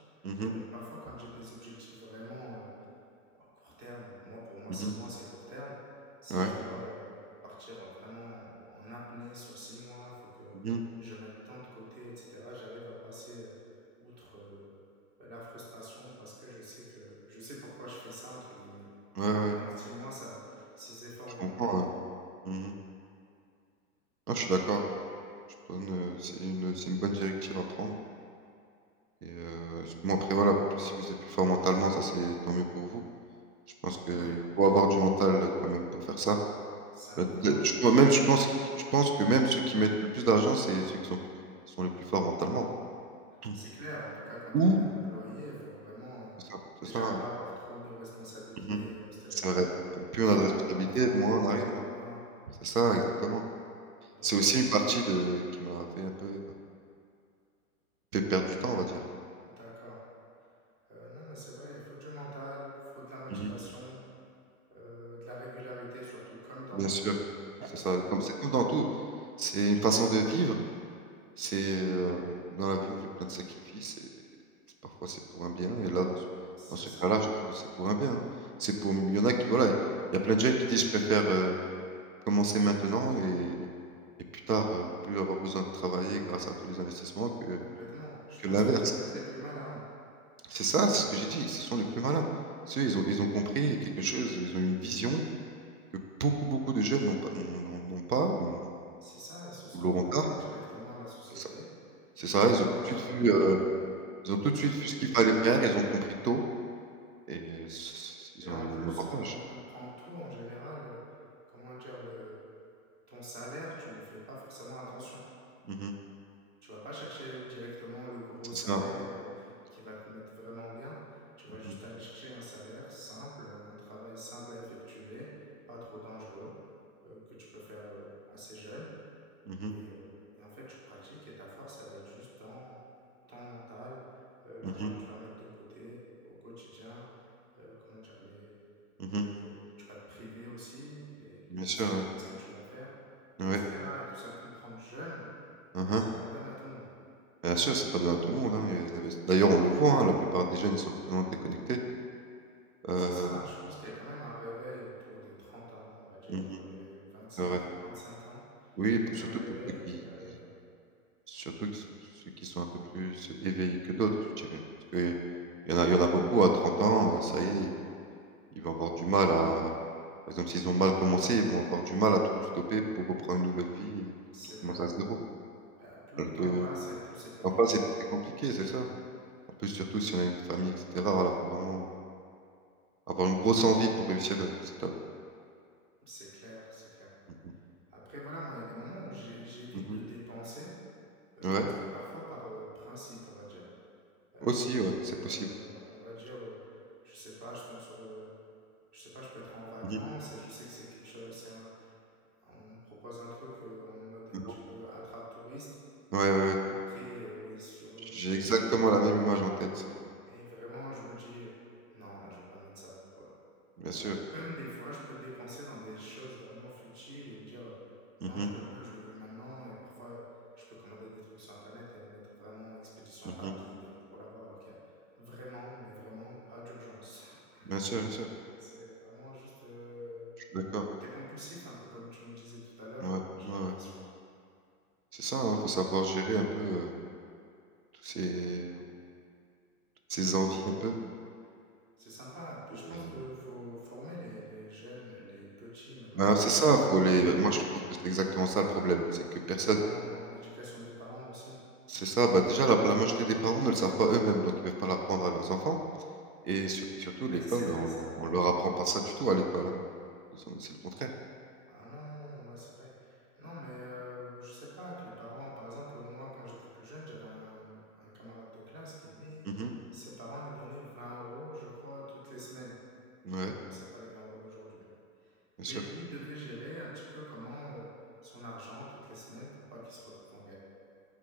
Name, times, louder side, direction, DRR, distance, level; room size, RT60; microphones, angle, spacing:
voice 1, 0.1-2.7 3.4-5.7 6.2-7.1 7.4-10.7 11.0-13.5 14.0-14.7 15.2-18.9 19.4-21.8 34.1-34.4 36.9-37.6 43.3-49.8 50.1-51.5 51.8-52.2 54.1-54.6 59.4-60.0 60.8-64.0 64.7-67.0 67.7-68.2 76.6-77.2 87.5-89.9 99.0-101.9 102.3-103.7 104.4-105.2 108.4-111.2 111.5-112.4 113.1-115.2 116.6-125.3 125.7-126.5 127.0-128.9 129.7-132.8 133.2-134.0 134.4-137.3 137.6-138.5 139.0-142.9 143.7-145.3 145.9-146.9 152.9-158.8 159.0-160.5 174.3-174.9 175.8-177.6 186.0-187.1 187.9-190.7 191.4-193.7 194.3-194.5 195.2-198.3 198.9-201.9 202.4-205.7 206.6-208.5 210.3-211.5 211.9-213.3 213.9-217.8 218.2-220.2 220.6-227.9 228.2-230.3 230.9-233.1 233.4-234.0 242.0-247.7 249.5-251.6 257.3-258.2 261.7-272.8 273.5-274.8 275.2-277.9 278.2-280.6, equal, 25° right, -5 dB, 0.9 m, -46 dB
voice 2, 19.1-19.6 21.4-21.9 22.5-22.7 24.3-24.8 25.7-27.9 29.2-33.0 33.8-36.4 37.2-41.2 41.8-42.7 43.4-43.6 44.5-44.8 46.5-47.2 48.7-48.8 49.4-49.7 50.0-51.8 52.6-53.4 54.2-56.5 58.1-59.0 63.4-63.5 66.8-67.1 67.6-68.8 69.4-70.6 71.4-73.0 73.3-73.4 73.7-74.1 75.0-76.2 76.7-78.2 78.6-79.7 80.2-81.6 82.3-83.7 84.5-87.6 88.4-88.8 90.5-92.3 92.7-95.2 95.9-98.6 99.7-100.3 101.4-101.5 102.2-103.6 104.2-106.4 107.3-109.3 115.7-115.9 118.5-118.8 121.7-121.8 129.5-129.7 134.6-134.9 139.0-139.3 141.5-142.0 143.4-143.6 145.7-146.0 147.4-151.8 152.8-153.4 156.3-156.6 157.4-157.6 158.8-159.3 159.9-160.0 161.3-161.8 162.4-162.7 162.9-164.1 164.4-164.6 164.9-165.1 165.7-167.7 168.5-169.7 170.3-174.1 174.6-175.2 176.2-176.7 177.6-177.8 178.4-178.9 179.6-181.9 183.1-184.9 189.9-190.0 191.4-191.7 194.4-195.5 199.8-200.0 204.3-204.5 206.1-206.6 208.1-209.8 213.8-214.2 218.2-218.5 223.2-223.5 227.7-228.3 230.5-230.8 233.0-233.8 235.1-236.9 238.0-238.8 240.1-241.0 242.9-243.0 246.1-247.6 248.0-249.0 249.5-249.8 251.9-255.8 256.4-259.7 260.3-260.7 261.0-261.1 269.5-269.7 273.2-273.5 275.6-275.7, right 3 dB, 85° right, 4 dB, 0.5 m, -29 dB
4.6 x 2.4 x 4.6 m, 2.3 s
figure-of-eight pair, 105°, 44 cm